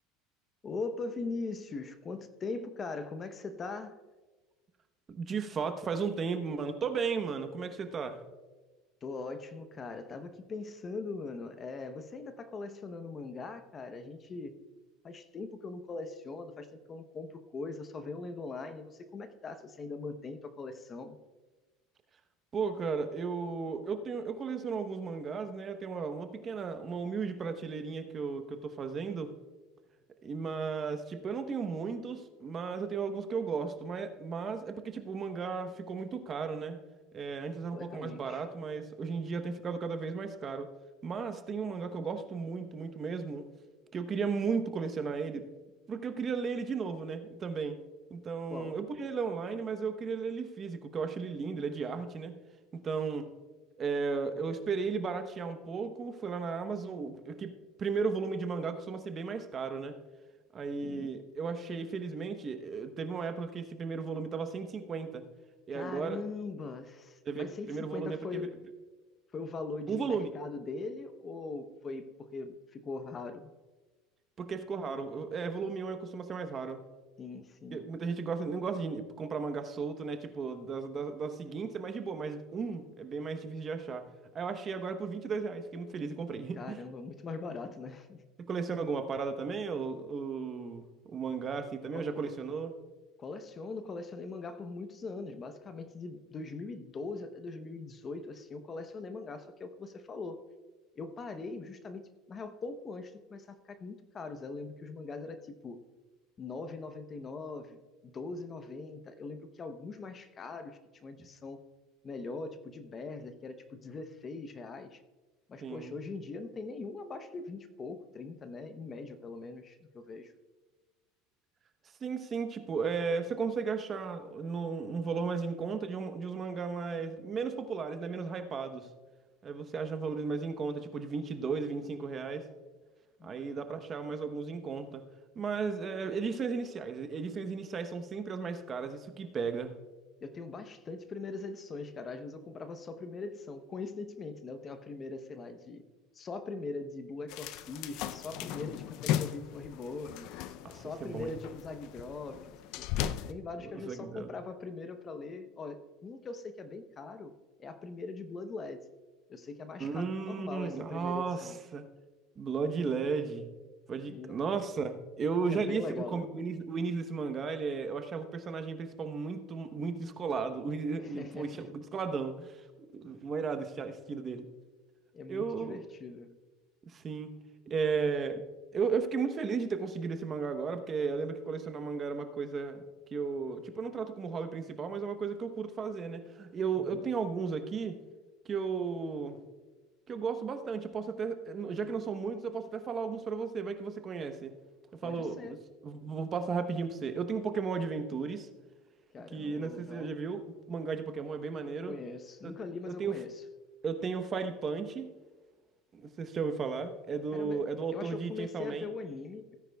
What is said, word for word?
Opa, Vinícius, quanto tempo, cara? Como é que você tá? De fato, faz um tempo, mano. Tô bem, mano. Como é que você tá? Tô ótimo, cara. Tava aqui pensando, mano. É, você ainda tá colecionando mangá, cara? A gente faz tempo que eu não coleciono, faz tempo que eu não compro coisa, eu só venho lendo online. Não sei como é que tá, se você ainda mantém tua coleção. Pô, cara, eu, eu tenho, eu coleciono alguns mangás, né? Eu tenho uma, uma pequena, uma humilde prateleirinha que eu, que eu tô fazendo. E, mas, tipo, eu não tenho muitos, mas eu tenho alguns que eu gosto. Mas, mas é porque, tipo, o mangá ficou muito caro, né? É, antes era um pouco mais barato, Completamente. mas hoje em dia tem ficado cada vez mais caro. Mas tem um mangá que eu gosto muito, muito mesmo, que eu queria muito colecionar ele, porque eu queria ler ele de novo, né? Também. Então, eu Qual? podia ler online, mas eu queria ler ele físico, que eu acho ele lindo, ele é de arte, né? Então, é, eu esperei ele baratear um pouco, fui lá na Amazon, que primeiro volume de mangá costuma ser bem mais caro, né? Aí eu achei, felizmente, eh, teve uma época que esse primeiro volume estava cento e cinquenta. E agora, Caramba! teve Mas cento e esse primeiro cinquenta volume é porque foi, foi o valor um de volume, mercado dele ou foi porque ficou raro? porque ficou raro. É, volume um costuma ser mais raro. Sim, Porque sim. muita gente gosta, não gosta de comprar mangá solto, né? Tipo, das, das, das seguintes é mais de boa, mas um é bem mais difícil de achar. Aí eu achei agora por vinte e dois reais, fiquei muito feliz e comprei. Caramba, muito mais barato, né? Você coleciona alguma parada também? O, o, o mangá assim também? Ou já colecionou? Coleciono, colecionei mangá por muitos anos, basicamente de dois mil e doze até dois mil e dezoito, assim, eu colecionei mangá, só que é o que você falou. Eu parei justamente, na real, pouco antes de começar a ficar muito caros. Eu lembro que os mangás eram tipo nove e noventa e nove, doze e noventa. Eu lembro que alguns mais caros, que tinham uma edição melhor, tipo de Berserk, que era tipo dezesseis reais. Mas, poxa, hoje Sim. em dia não tem nenhum abaixo de vinte e pouco, trinta, né? Em média, pelo menos, do que eu vejo. Sim, sim, tipo, é, você consegue achar num, um valor mais em conta de, um, de uns mangá mais, menos populares, né, menos hypados. Aí você acha valores mais em conta, tipo de vinte e dois, vinte e cinco reais. Aí dá pra achar mais alguns em conta. Mas é, edições iniciais, edições iniciais são sempre as mais caras, isso que pega. Eu tenho bastante primeiras edições, cara. Às vezes eu comprava só a primeira edição. Coincidentemente, né? Eu tenho a primeira, sei lá, de. Só a primeira de Blue Exorcist, só a primeira de Café Clovis Reborn, Nossa, só a isso é bom, primeira de hein? Zaggroff. Tipo, tem vários que às vezes só comprava a primeira pra ler. Olha, um que eu sei que é bem caro é a primeira de Bloodlet. Eu sei que é mais caro que o normal Hum, essa primeira edição. nossa, Blood Led. Pode... Sim, Nossa, eu é já li bem esse- o, com- o legal. início, o início desse mangá, ele é- eu achava o personagem principal muito, muito descolado. O- Ele foi descoladão. Uma irado esse estilo dele. É muito Eu, divertido. sim. É, eu, eu fiquei muito feliz de ter conseguido esse mangá agora, porque eu lembro que colecionar mangá era uma coisa que eu. Tipo, eu não trato como hobby principal, mas é uma coisa que eu curto fazer, né? E eu, eu tenho Uhum. alguns aqui que eu. Que eu gosto bastante. Eu posso até. Já que não são muitos, eu posso até falar alguns pra você, vai que você conhece. Eu Pode falo. ser. Vou passar rapidinho pra você. Eu tenho Pokémon Adventures, que Caramba, não sei se você já legal. viu, o mangá de Pokémon é bem maneiro. Conheço. Eu, Nunca li, mas eu eu tenho. conheço. Eu tenho Fire Punch. Não sei se você já ouviu falar. É Caramba, do, é do eu acho autor que eu de Chainsaw comecei a ver Man. o anime.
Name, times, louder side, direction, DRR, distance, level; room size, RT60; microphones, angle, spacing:
voice 1, 0.6-4.0 9.0-14.6 15.0-21.2 37.7-38.5 48.5-48.8 60.8-61.1 65.7-68.6 69.3-73.5 77.2-77.9 86.6-88.2 91.9-92.1 93.2-100.4 101.0-102.0 102.3-105.8 106.4-111.6 112.0-115.0 115.5-120.3 133.2-133.3 140.2-145.8 146.1-150.3 150.7-152.5 152.8-152.9 153.3-157.3 157.6-158.8 159.3-161.6 164.1-164.4 165.4-166.3 171.0-171.7 175.1-176.3 186.8-187.1 195.0-195.6 199.1-200.2 201.9-203.4 207.3-207.6 207.9-209.6, left 3 dB, 30° left, 9 dB, 0.9 m, -41 dB
voice 2, 5.1-8.2 22.5-29.3 30.2-36.8 37.1-40.7 41.0-43.5 43.9-45.5 45.9-47.8 48.1-52.4 52.7-53.3 53.8-57.5 57.8-60.0 60.5-65.2 65.7-66.2 67.3-68.5 69.9-70.3 74.4-76.8 77.7-84.0 84.3-86.8 88.4-92.7 115.6-115.9 122.0-128.9 129.4-132.5 133.2-135.0 135.4-139.7 150.6-151.3 153.6-154.3 159.8-161.8 162.4-163.5 163.9-172.6 172.9-174.4 175.3-175.8 176.9-177.3 177.7-178.4 178.7-182.8 183.1-188.0 188.4-189.4 190.1-194.5 195.0-195.6 195.8-198.5 199.3-201.9 202.4-202.5 202.9-203.2 203.8-205.1 205.9-208.9, right 5 dB, 35° right, 8 dB, 1.0 m, -35 dB
sound 1, 147.3-153.3, left 11 dB, 65° left, 0.5 m, -37 dB
17.0 x 9.9 x 2.3 m, 1.3 s
supercardioid pair, 105°, 0 cm